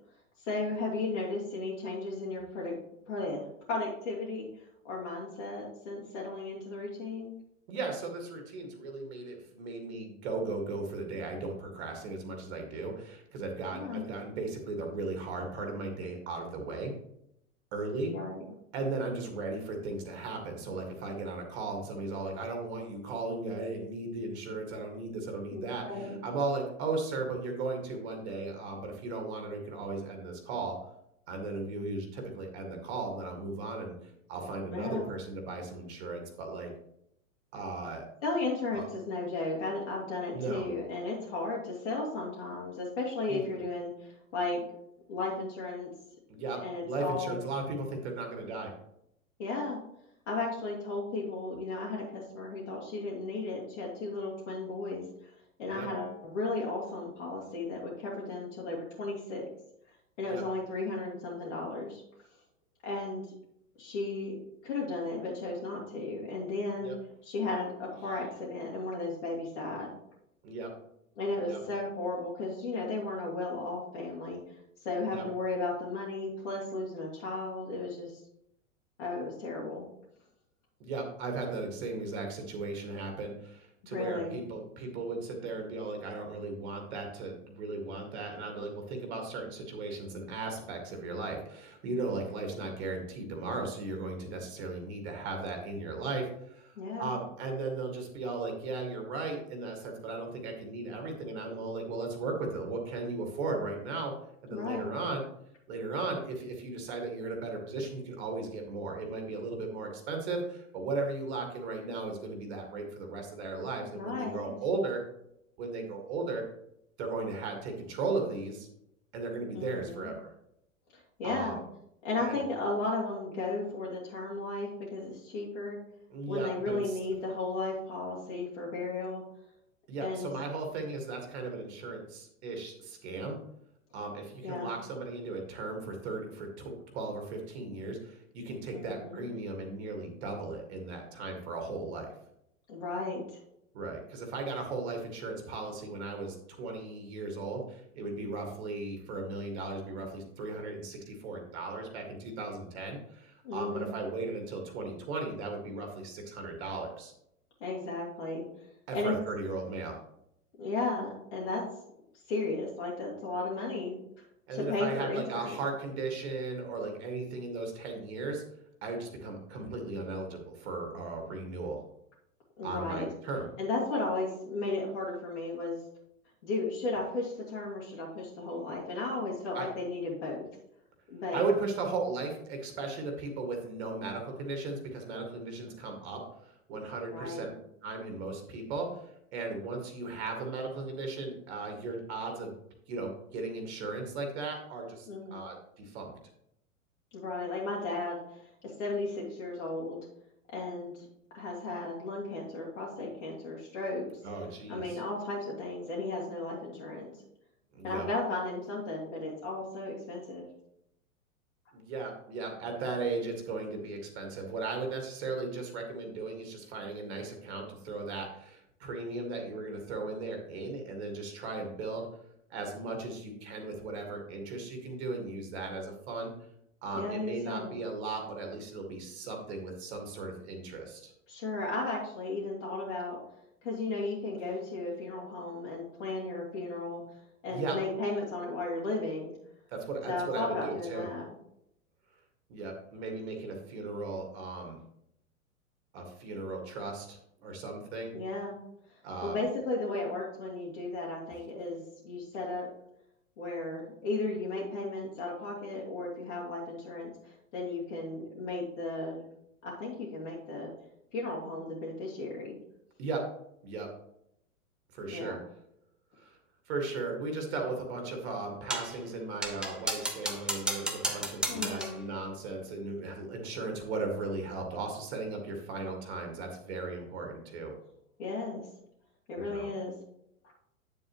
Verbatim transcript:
So, have you noticed any changes in your product, product, productivity or mindset since settling into the routine? Yeah, so this routine's really made it made me go, go, go for the day. I don't procrastinate as much as I do because I've gotten I've Mhm. gotten basically the really hard part of my day out of the way early, Right. and then I'm just ready for things to happen. So like if I get on a call and somebody's all like, "I don't want you calling me. I didn't need the insurance. I don't need this. I don't need that." Right. I'm all like, "Oh, sir, but you're going to one day. Um, but if you don't want it, you can always end this call." And then you usually typically end the call, and then I'll move on and I'll find another Yeah. person to buy some insurance. But like, uh, Selling uh, insurance is no joke. I, I've done it no, too, and it's hard to sell sometimes, especially if you're mm-mm. doing like life insurance Yep, and it's life insurance. A all, lot of people think they're not going to die. yeah. I've actually told people, you know, I had a customer who thought she didn't need it. She had two little twin boys, and I had Yep, a really awesome policy that would cover them till they were twenty-six, and it was yep, only three hundred and something dollars. And she could have done it but chose not to, and then yep, she had a, a car accident and one of those babies died, yep, and it was yep, so horrible because you know they weren't a well-off family, so having to yep. worry about the money plus losing a child, it was just, oh, it was terrible. Yep, I've had that same exact situation happen to where Really. people people would sit there and be all like, "I don't really want that to really want that," and I'd be like, "Well, think about certain situations and aspects of your life. You know, like life's not guaranteed tomorrow, so you're going to necessarily need to have that in your life." Yeah. Um, and then they'll just be all like, "Yeah, you're right in that sense, but I don't think I can need everything." And I'm all like, "Well, let's work with it. What can you afford right now?" And then later Right. on, later on, if if you decide that you're in a better position, you can always get more. It might be a little bit more expensive, but whatever you lock in right now is going to be that rate for the rest of their lives. And when they grow Right. older, when they grow older, they're going to have take control of these, and they're going to be theirs hmm forever. Yeah. Um, And I think and a lot of them go for the term life because it's cheaper when they Yep, but really it's need the whole life policy for burial. Yep, so And my whole thing is that's kind of an insurance-ish scam. Um, if you can yeah, lock somebody into a term for thirty for tw twelve or fifteen years, you can take that mhm, premium and nearly double it in that time for a whole life. right. Right? Because if I got a whole life insurance policy when I was twenty years old, it would be roughly for a million dollars, be roughly three hundred sixty-four dollars back in two thousand ten. Um, but if Mhm. I waited until twenty twenty, that would be roughly six hundred dollars Exactly. and And for a it's thirty-year-old male. yeah, and that's serious. Like that's a lot of money And to then if pay I for had like a insurance. heart condition or like anything in those ten years, I would just become completely ineligible for a renewal on my Right. term. And that's what always made it harder for me was do should I push the term or should I push the whole life? And I always felt I like they needed both. I But would push the whole life, especially to people with no medical conditions, because medical conditions come up one hundred percent right, of the time in most people. And once you have a medical condition, uh, your odds of, you know, getting insurance like that are just mhm, uh, defunct. right. Like my dad is seventy-six years old and has had lung cancer, prostate cancer, strokes. Oh, I mean, geez. all types of things, and he has no life insurance. And I've Yeah. got to find him something, but it's all so expensive. Yeah, yeah. At that age, it's going to be expensive. What I would necessarily just recommend doing is just finding a nice account to throw that premium that you were going to throw in there in, and then just try and build as much as you can with whatever interest you can do and use that as a fund. Um, Yeah, it may use not that. be a lot, but at least it'll be something with some sort of interest. Sure, I've actually even thought about because you know you can go to a funeral home and plan your funeral and Yeah, make payments on it while you're living. that's what So that's I've what I thought would about do doing too. that. Yeah, maybe making a funeral, um, a funeral trust or something. Yeah. Well, Um, basically, the way it works when you do that, I think, is you set up where either you make payments out of pocket, or if you have life insurance, then you can make the, I think you can make the funeral home the beneficiary. yep, yep, for sure. Yeah. For sure. We just dealt with a bunch of um, passings in my uh, wife's family, and there was a bunch of mess and hmm nonsense, and insurance would have really helped. Also, setting up your final times, that's very important too. Yes, it You really know, is.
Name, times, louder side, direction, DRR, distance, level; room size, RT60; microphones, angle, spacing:
voice 1, 0.4-2.8 3.1-4.5 4.8-7.4 13.7-14.0 18.1-18.4 25.5-26.1 34.7-35.1 38.2-44.6 45.1-45.9 46.6-47.4 49.4-49.8 50.3-55.3 55.6-59.4 60.2-62.0 62.8-63.4 63.8-66.9 67.2-70.0 71.2-74.4 74.8-78.2 79.0-79.9 83.9-84.4 96.8-97.1 104.5-104.9 113.9-114.6 119.5-120.1 120.9-121.6 122.0-125.8 126.3-129.2 130.0-130.3 134.4-134.7 138.7-139.3 142.7-143.2 153.4-153.9 157.6-158.4 158.9-159.2 160.6-161.6 162.3-164.0 164.5-165.6 172.6-173.1 173.6-175.8 176.4-180.5 181.1-181.4 187.1-187.4 195.1-195.4 197.1-200.0 200.5-201.1 201.3-204.1 204.7-207.1 207.8-210.5 227.0-227.7 231.3-233.2 233.6-239.3 240.1-241.2 248.1-248.6 248.9-252.7 253.4-259.2 259.6-260.7 261.1-262.6 265.1-265.4 271.5-271.9 278.2-278.6 279.3-279.9, left 3 dB, 60° left, -4 dB, 2.5 m, -35 dB
voice 2, 7.7-16.9 17.7-18.1 18.7-30.8 31.3-36.7 37.5-38.1 38.7-38.9 40.3-40.7 43.3-43.5 46.3-48.7 55.6-55.9 60.2-60.4 66.8-67.0 70.4-70.7 71.4-71.6 75.1-75.2 80.8-104.1 104.4-105.2 105.7-115.0 115.6-116.4 117.0-118.7 119.1-120.3 121.2-121.6 122.2-122.4 126.1-127.0 129.9-133.4 133.9-142.1 143.7-157.1 158.9-160.0 164.5-168.4 168.8-171.8 172.6-173.5 179.5-179.7 181.3-187.5 187.8-192.6 192.9-196.1 204.2-205.0 207.7-208.1 211.7-222.1 222.5-226.3 226.8-231.1 237.5-237.8 239.7-241.1 242.5-244.8 245.9-248.1 249.0-249.4 263.0-263.2 263.6-263.9 264.9-265.4 266.1-266.4 266.7-277.8 279.3-279.7, right 3 dB, 50° right, 3 dB, 1.9 m, -36 dB
Geology Stones and Bars, 268.7-269.0 269.4-272.0, right 1 dB, ahead, 0.7 m, -34 dB
9.1 x 7.2 x 3.0 m, 0.77 s
figure-of-eight pair, 100°, 41 cm